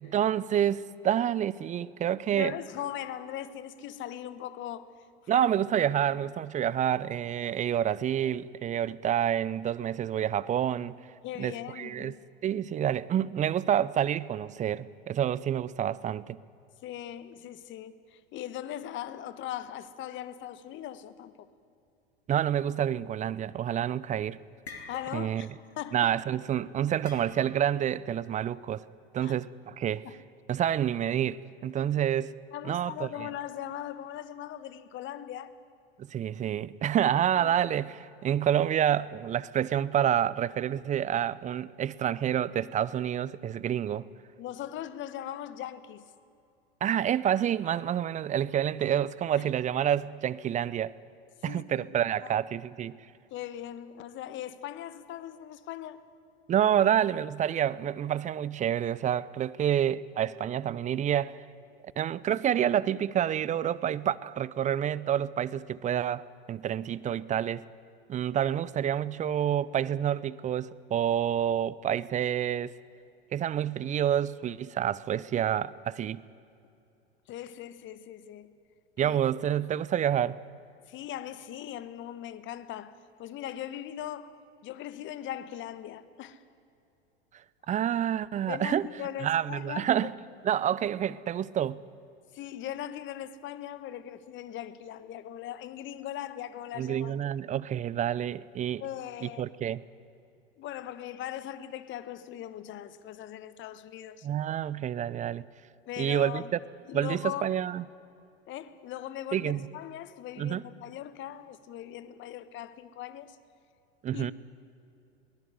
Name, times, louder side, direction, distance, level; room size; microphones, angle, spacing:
voice 1, 0.0-2.5 5.3-11.0 11.4-12.1 12.4-16.4 22.3-24.4 25.1-25.4 25.9-28.9 29.1-30.1 30.5-32.3 32.6-33.3 36.0-44.0 46.8-50.9 51.4-52.9 56.5-61.4 62.0-67.6 68.1-72.7 73.3-76.2 79.0-80.4 87.7-88.9 89.2-90.1 90.4-91.8 96.8-98.8 99.2-99.8 104.2-105.5 106.0-106.6 106.9-107.8 109.3-109.7 110.4-110.6 114.0-114.3, right 10 dB, 25° right, 0.6 m, -28 dB
voice 2, 2.3-4.9 5.2-5.5 5.8-6.2 11.2-12.1 16.8-21.5 24.9-26.1 29.2-29.3 30.0-30.1 32.5-35.5 37.4-37.5 44.4-46.1 49.3-49.5 51.4-51.9 52.2-52.4 53.3-56.0 77.3-78.5 79.0-79.2 80.9-84.4 84.6-86.4 88.5-90.1 92.3-97.2 98.8-99.5 100.6-104.3 105.8-106.5 106.8-107.5 108.5-113.4 114.1-114.3, left 11 dB, 40° left, 1.4 m, -40 dB
sound 1, 23.8-24.1 24.4-25.5 25.8-26.0 27.0-27.7, left 4 dB, 90° left, 2.8 m, -46 dB
22.5 x 18.5 x 9.6 m
hypercardioid pair, 90°, 31 cm